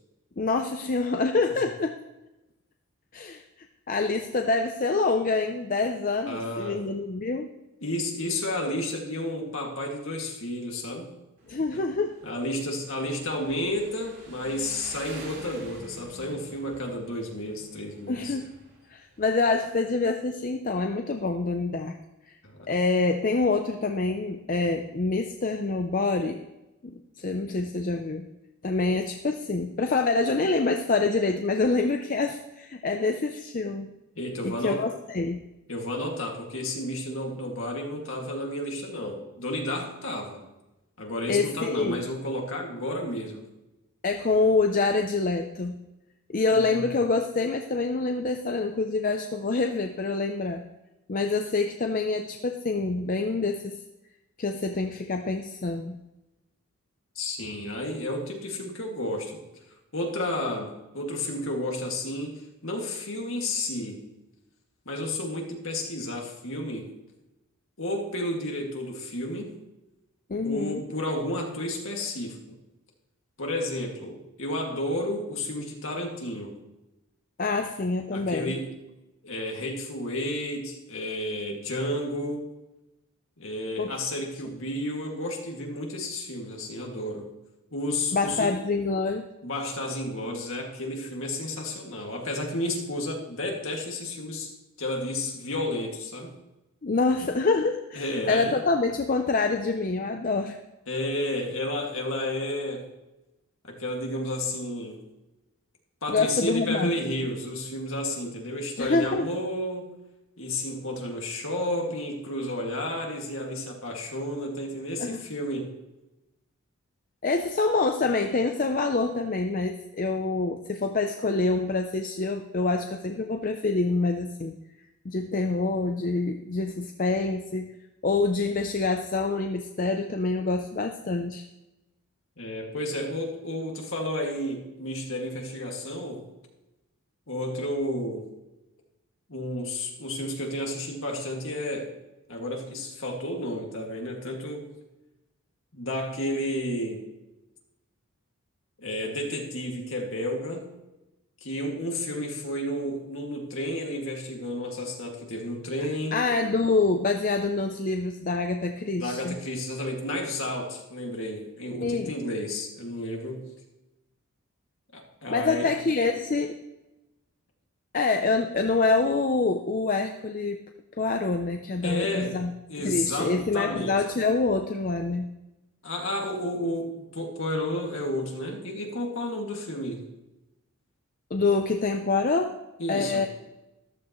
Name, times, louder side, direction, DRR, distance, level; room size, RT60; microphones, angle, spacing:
voice 1, 0.4-2.0 3.1-3.4 3.9-7.5 11.5-12.2 18.1-18.5 18.9-22.0 22.7-26.4 26.8-28.3 28.6-33.9 34.4-35.4 41.3-42.0 44.0-45.8 46.3-50.6 51.1-53.8 54.4-56.0 70.3-70.8 77.4-78.5 83.8-84.0 88.1-89.3 96.8-100.6 106.1-107.0 108.8-109.3 115.0-115.2 117.2-124.5 125.0-127.7 128.0-131.4 156.1-159.4 161.8-162.1 165.3-166.6 167.9-170.6 171.0-172.5 172.8-175.3 181.3-182.5 182.9-183.3, left 3 dB, 35° left, 5 dB, 0.5 m, -26 dB
voice 2, 6.3-6.9 7.8-11.1 11.7-11.8 12.2-18.3 22.4-22.8 34.2-34.9 35.7-40.4 41.0-43.4 46.5-46.9 57.2-59.4 59.9-64.0 64.9-66.9 67.8-69.5 70.4-72.6 73.4-76.6 78.1-78.7 79.2-82.5 83.4-87.3 87.7-88.5 89.4-94.5 94.8-96.3 97.9-98.6 100.9-102.9 103.6-105.0 106.0-109.9 110.4-115.7 132.4-136.2 137.3-138.2 139.3-141.9 142.3-144.7 145.7-147.1 148.8-150.7 151.4-156.2 158.9-163.5 164.9-165.7 171.8-172.4 172.7-174.0 175.8-180.0 182.8-183.3, left 1 dB, 60° left, 0 dB, 2.2 m, -32 dB
Motorcycle, 11.4-19.6, right 2 dB, 45° right, 3.1 m, -49 dB
13.5 x 12.5 x 3.1 m, 0.98 s
head